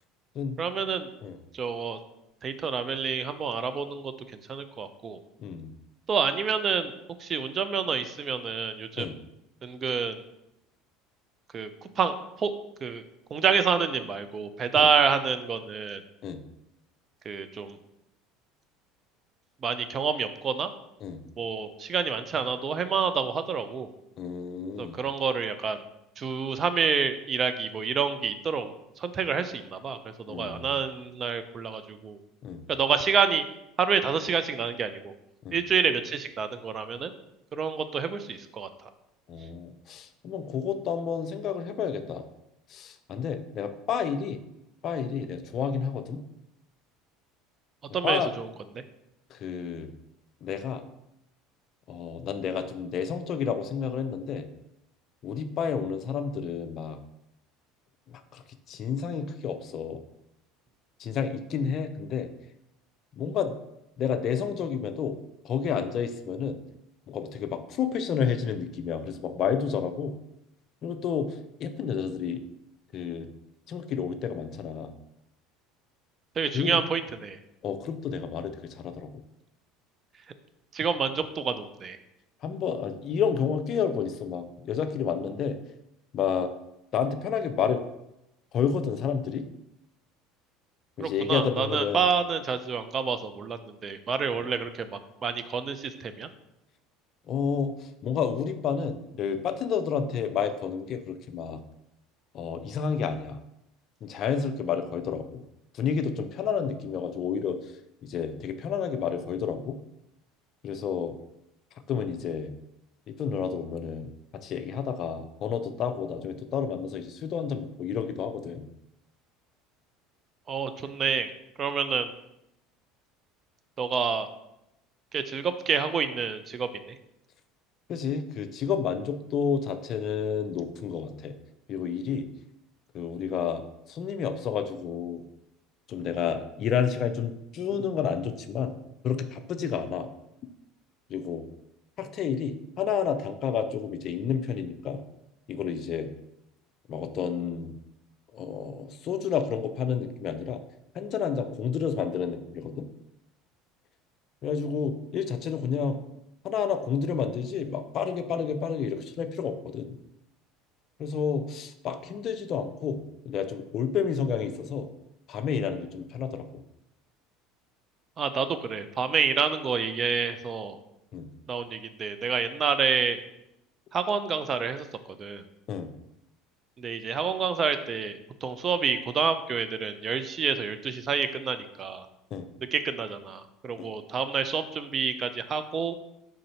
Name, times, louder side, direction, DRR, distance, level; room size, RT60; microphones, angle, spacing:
voice 1, 0.6-1.1 1.5-2.0 2.4-4.1 4.5-5.2 6.1-6.9 7.2-9.2 9.6-10.2 11.5-11.7 12.0-12.5 12.8-13.0 13.3-16.0 17.3-17.8 19.6-20.7 21.4-23.9 24.8-25.8 26.2-32.2 32.7-33.4 33.8-35.1 35.5-37.1 37.5-38.7 47.9-48.5 76.4-77.4 80.7-82.0 91.0-96.3 120.5-121.3 121.6-122.1 123.8-124.3 125.1-127.0 168.2-170.8 171.5-173.2 173.9-174.9 175.2-175.4 176.8-182.1 182.7-186.0, right 6 dB, 40° right, 11 dB, 0.4 m, -28 dB
voice 2, 5.4-5.7 9.0-9.1 14.7-14.9 16.2-16.4 21.0-21.2 24.2-25.0 30.3-30.7 32.4-32.6 35.4-35.6 39.3-42.2 42.7-44.4 44.8-46.2 48.0-48.3 49.3-49.9 50.4-50.8 51.9-54.5 55.2-57.0 58.1-58.4 58.7-60.0 61.0-62.3 63.1-63.6 64.0-65.2 65.4-66.6 67.1-70.2 70.8-72.4 72.9-73.3 73.7-74.9 76.5-76.8 77.6-79.1 82.4-85.6 86.1-86.5 86.9-87.8 88.5-89.5 91.0-92.0 97.3-101.6 102.3-103.4 104.0-105.4 105.7-107.6 108.0-109.8 110.6-111.2 111.9-112.5 113.1-114.1 114.4-118.7 127.9-131.4 131.7-132.3 132.9-133.6 133.9-135.2 135.9-138.8 139.0-140.1 141.1-141.5 142.0-145.0 145.5-146.1 146.9-147.8 148.3-150.6 150.9-152.9 154.4-156.0 156.4-160.0 161.0-164.9 165.3-166.6 171.1-171.3 175.7-175.9 182.3-182.5 183.8-183.9, left 7 dB, 50° left, 8 dB, 0.4 m, -30 dB
3.7 x 2.6 x 4.3 m, 0.86 s
hypercardioid pair, 85°, 0 cm